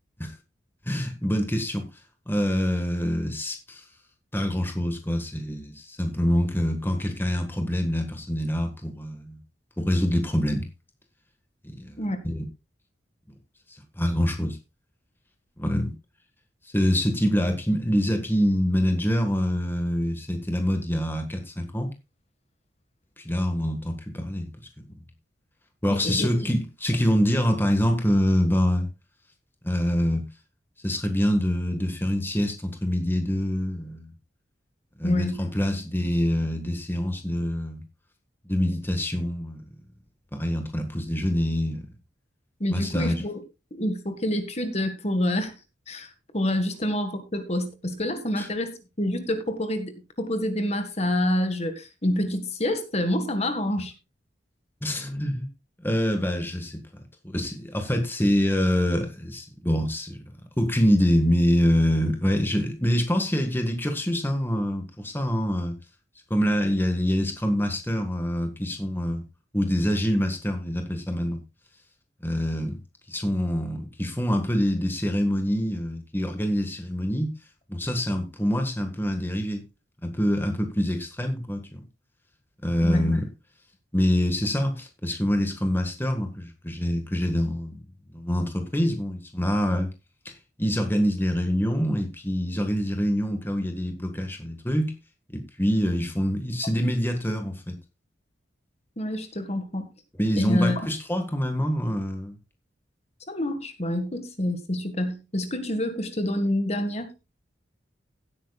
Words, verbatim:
Bonne question. Euh, c'est pas grand-chose, quoi. C'est simplement que quand quelqu'un a un problème, la personne est là pour, euh, pour résoudre les problèmes. Et, Ouais. euh, et bon, ça sert pas à grand-chose. Ouais. Ce, ce type-là, Happy- les Happy Managers, euh, ça a été la mode il y a quatre cinq ans. Puis là, on n'en entend plus parler. Parce que... Ou alors, c'est Et, ceux et- qui, ceux qui vont te dire, par exemple, euh, bah, euh, ce serait bien de, de faire une sieste entre midi et deux, euh, mettre oui. en place des, euh, des séances de, de méditation, euh, pareil, entre la pause déjeuner, euh, Mais du coup, il massage. faut, il faut quelle étude pour, euh, pour euh, justement avoir ce poste? Parce que là, ça m'intéresse. C'est juste de proposer, proposer des massages, une petite sieste. Moi, ça m'arrange. Euh, bah, je sais pas trop. C'est- En fait, c'est euh, c'est- bon, c'est- aucune idée, mais euh, ouais, je, mais je pense qu'il y a, il y a des cursus hein, euh, pour ça. Hein, euh. C'est comme là, il y a, il y a les Scrum Masters euh, qui sont euh, ou des Agile Masters, ils appellent ça maintenant, euh, qui sont qui font un peu des, des cérémonies, euh, qui organisent des cérémonies. Bon, ça, c'est un- pour moi, c'est un peu un dérivé, un peu un peu plus extrême, quoi, tu vois. Euh, Ouais. mais c'est ça, parce que moi, les Scrum Masters moi, que je- que j'ai que j'ai dans, dans mon entreprise, bon, ils sont là, euh, ils organisent les réunions, et puis ils organisent des réunions au cas où il y a des blocages sur des trucs, et puis euh, ils font, c'est des médiateurs en fait. Ouais, je te comprends. Mais ils Et ont euh, bac plus trois quand même, hein, ça marche. Bah, écoute, c'est c'est super. Est-ce que tu veux que je te donne une dernière?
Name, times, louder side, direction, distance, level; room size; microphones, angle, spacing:
voice 1, 0.8-1.9 2.3-3.8 4.3-9.4 9.8-10.7 11.6-12.4 13.7-14.6 15.6-15.9 16.7-21.9 23.2-24.9 25.8-28.9 29.6-30.3 30.8-34.1 35.0-37.8 38.4-39.6 40.3-41.9 42.7-43.2 48.4-48.5 54.8-55.5 55.8-60.2 60.6-65.7 66.3-69.2 69.5-71.4 72.2-72.8 73.1-77.3 77.7-79.6 80.0-81.8 82.6-83.3 83.9-87.8 88.1-89.9 90.2-90.3 90.6-94.9 95.3-97.8 100.2-102.4, equal, 10° left, 1.7 m, -25 dB
voice 2, 25.9-26.3 35.0-35.4 42.6-43.4 43.7-45.5 45.9-53.9 82.8-83.1 99.0-99.9 100.4-100.8 103.3-107.1, left 1 dB, 35° left, 1.7 m, -27 dB
16.5 x 9.1 x 2.4 m
head